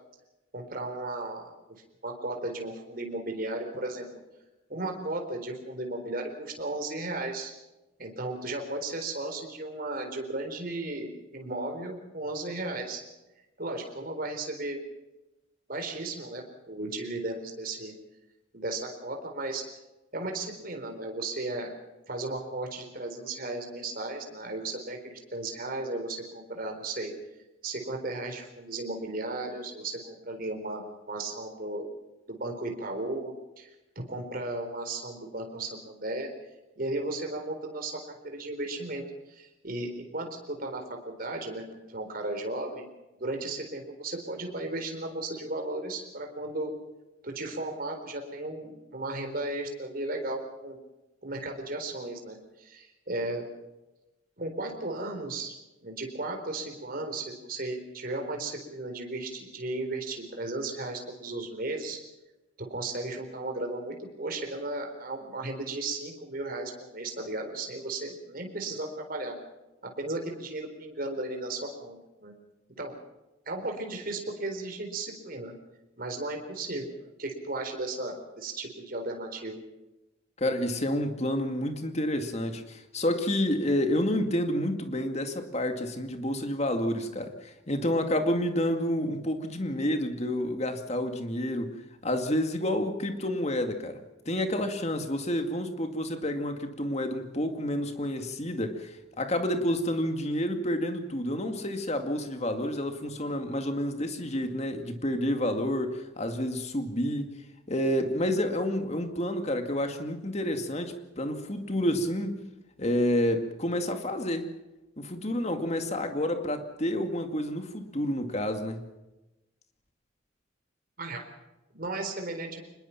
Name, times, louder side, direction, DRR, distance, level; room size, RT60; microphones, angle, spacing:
voice 1, 0.5-1.5 2.0-4.0 4.7-7.5 8.0-13.0 13.6-14.8 15.7-17.9 18.5-19.6 20.1-21.7 22.1-27.1 27.6-31.9 32.3-33.7 34.0-36.3 36.8-39.0 39.3-42.8 43.2-46.7 47.2-50.8 51.2-53.5 54.4-55.5 55.8-62.0 62.6-69.4 69.8-72.3 72.8-73.0 73.5-75.5 76.0-76.9 77.2-79.6 121.0-121.2 121.7-122.6, right 2 dB, 45° right, 3 dB, 4.2 m, -35 dB
voice 2, 80.4-91.7 92.0-107.3 107.7-112.4 112.8-114.5 115.0-118.8, left 1 dB, 35° left, 6 dB, 2.2 m, -29 dB
25.5 x 21.0 x 5.9 m, 1.0 s
head